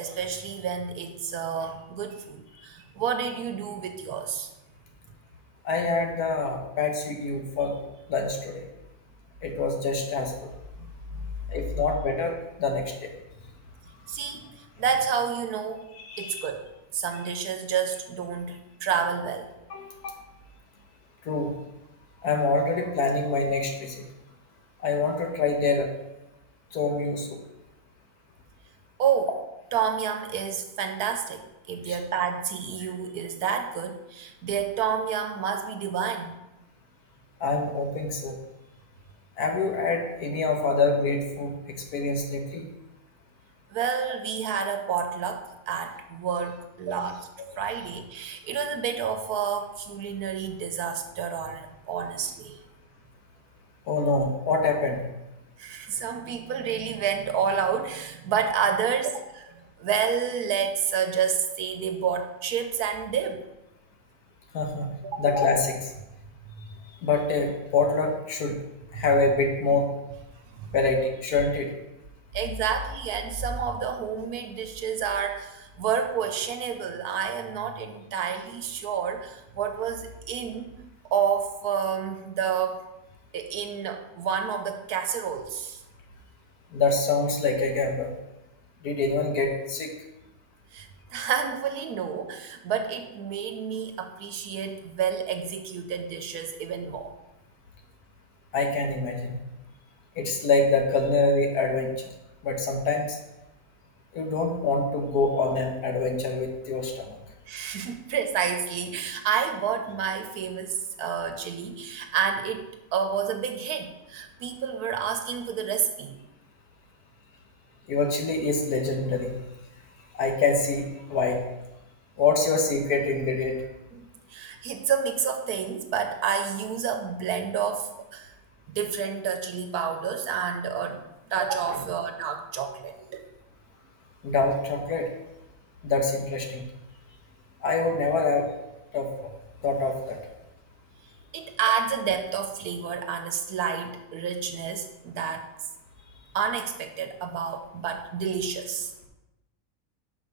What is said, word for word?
especially when it's uh, good food. What did you do with yours? I had the pad see for lunch today. It was just as good, if not better, the next day. See, that's how you know it's good. Some dishes just don't travel well. True. I'm already planning my next visit. I want to try their tom yum soup. Oh, Tom Yum is fantastic. If their pad C E U is that good, their Tom Yum must be divine. I'm hoping so. Have you had any of other great food experience lately? Well, we had a potluck at work last Friday. It was a bit of a culinary disaster, hon- honestly. Oh no, what happened? Some people really went all out, but others, well, let's uh, just say they bought chips and dip. The classics. But a potluck should have a bit more variety, shouldn't it? Exactly, and some of the homemade dishes are were questionable. I am not entirely sure what was in of um, the in one of the casseroles. That sounds like a gamble. Did anyone get sick? Thankfully, no, but it made me appreciate well executed dishes even more. I can imagine. It's like the culinary adventure, but sometimes you don't want to go on an adventure with your stomach. Precisely. I bought my famous uh, chili and it uh, was a big hit. People were asking for the recipe. Your chili is legendary. I can see why. What's your secret ingredient? It's a mix of things, but I use a blend of different uh, chili powders and a touch of uh, dark chocolate. Dark chocolate? That's interesting. I would never have thought thought of that. It adds a depth of flavor and a slight richness that's unexpected about but delicious.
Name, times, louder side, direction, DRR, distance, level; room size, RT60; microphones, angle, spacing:
voice 1, 0.0-4.5 10.7-11.6 14.1-14.4 14.8-15.8 16.2-16.6 16.9-19.5 29.0-29.3 29.7-36.4 43.7-47.3 47.6-52.6 55.6-63.4 66.5-66.6 68.9-69.1 70.5-70.7 72.3-80.7 81.0-82.8 83.3-85.8 90.7-97.1 107.5-112.6 112.9-116.2 123.9-128.3 128.7-133.3 141.3-145.5 146.3-148.9, right 7 dB, 90° right, 7 dB, 1.3 m, -29 dB
voice 2, 5.6-7.7 8.1-8.7 9.4-10.5 11.5-13.1 16.0-16.5 19.7-20.1 21.3-21.5 22.2-24.0 24.8-25.9 26.7-27.4 31.8-32.0 37.4-38.3 39.4-41.5 41.9-42.7 53.9-55.0 64.5-64.9 65.2-65.9 67.0-68.5 68.9-69.9 70.7-71.7 86.7-88.1 88.8-89.9 98.5-99.4 100.2-101.9 102.4-103.2 104.1-107.2 117.9-119.4 120.1-121.4 122.2-123.6 134.2-135.1 135.8-136.7 137.6-138.5 138.9-139.1 139.6-140.2, left 3 dB, 80° left, 3 dB, 1.6 m, -25 dB
5.8 x 5.0 x 5.3 m, 0.94 s
omnidirectional pair, 1.6 m